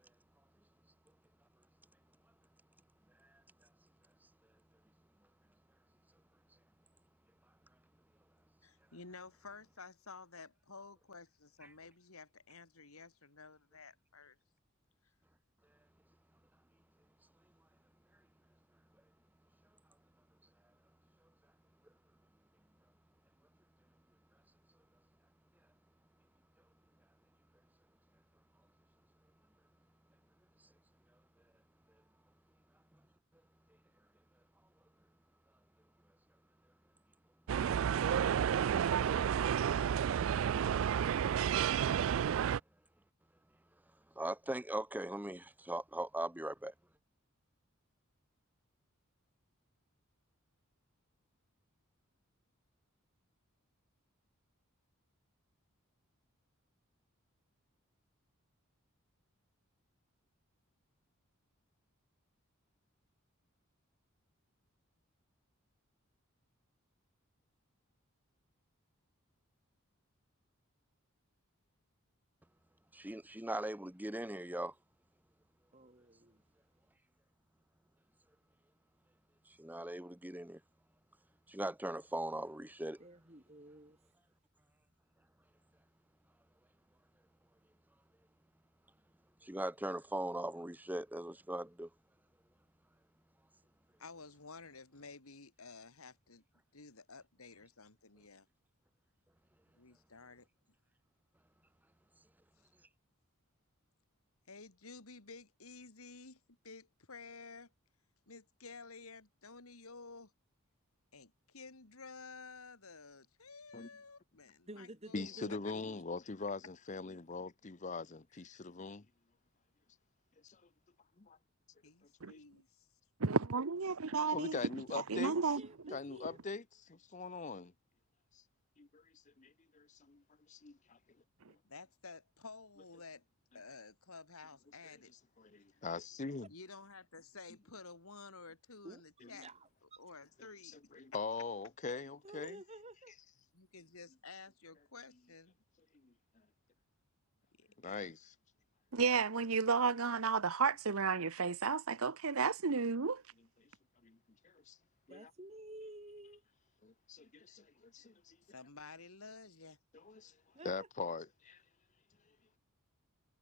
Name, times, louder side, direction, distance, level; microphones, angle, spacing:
voice 1, 8.6-14.4 94.0-96.4 96.7-98.5 99.7-100.5 104.5-107.7 108.3-110.3 111.1-115.6 118.5-118.6 121.8-122.9 131.6-133.2 133.5-135.1 135.5-135.6 136.5-139.5 140.0-140.7 143.5-145.6 147.6-148.1 158.4-159.8, left 4 dB, 90° left, 2.8 m, -53 dB
sound 1, 37.5-42.6, right 8 dB, 65° right, 0.3 m, -31 dB
voice 2, 44.2-46.7 72.9-74.7 79.5-80.6 81.5-83.0 89.4-91.9, right 1 dB, 10° right, 1.1 m, -39 dB
voice 3, 75.7-76.4 83.0-84.0 114.7-116.0 125.5-126.4 138.8-139.0 139.4-140.0 142.2-143.1 155.1-156.4 160.5-160.9, right 1 dB, 30° right, 5.5 m, -52 dB
voice 4, 115.1-119.1 120.4-120.6 121.2-121.4 122.3-122.4 124.3-125.3 125.9-126.6 126.9-127.7 128.8-129.0 129.4-130.2 130.5-131.0 135.4-136.5 139.2-139.3 140.6-142.6 146.0-146.1 147.8-148.3 154.0-154.2 154.4-154.8 155.1-155.3 156.8-158.4 160.0-160.3 160.6-161.6, left 4 dB, 35° left, 0.7 m, -42 dB
voice 5, 123.2-124.5 124.9-125.6 148.9-153.2, right 5 dB, 85° right, 1.0 m, -32 dB
head